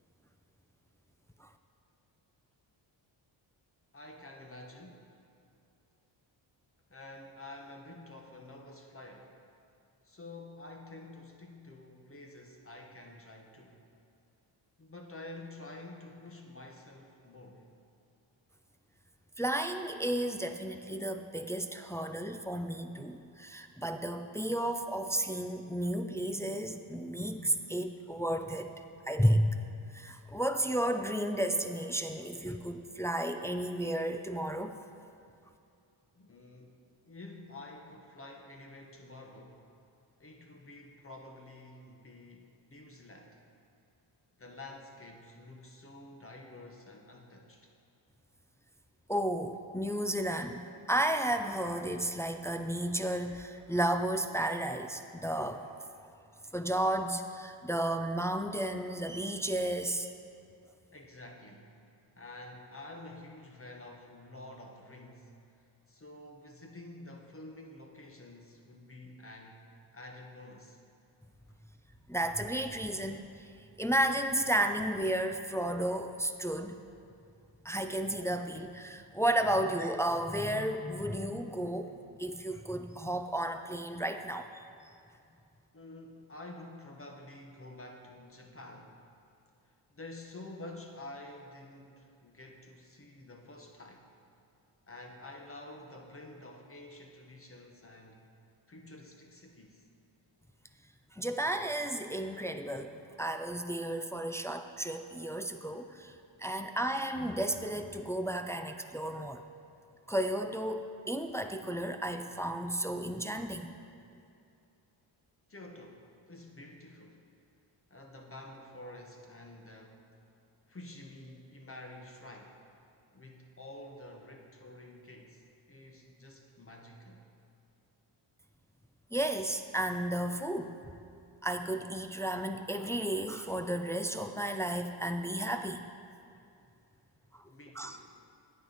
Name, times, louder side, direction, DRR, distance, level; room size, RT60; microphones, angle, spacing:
voice 1, 3.9-5.0 6.9-9.3 10.0-13.8 14.8-17.7 36.1-39.6 40.2-43.4 44.4-47.7 60.9-61.7 62.2-69.7 69.9-70.8 71.5-71.6 85.7-89.0 89.7-94.1 94.9-98.2 98.7-99.9 115.5-117.2 117.9-120.0 120.7-122.6 123.1-127.2 137.4-138.1, left 2 dB, 25° left, 2 dB, 1.1 m, -49 dB
voice 2, 19.4-28.8 29.1-29.5 29.9-34.8 49.1-55.8 56.5-60.1 72.1-73.5 73.8-76.8 77.6-84.6 101.1-109.4 110.1-113.8 129.1-130.8 131.4-135.8 137.3-137.4 137.8-138.0, right 1 dB, 5° left, 7 dB, 0.3 m, -33 dB
9.2 x 8.5 x 4.0 m, 2.6 s
cardioid pair, 60°, 50 cm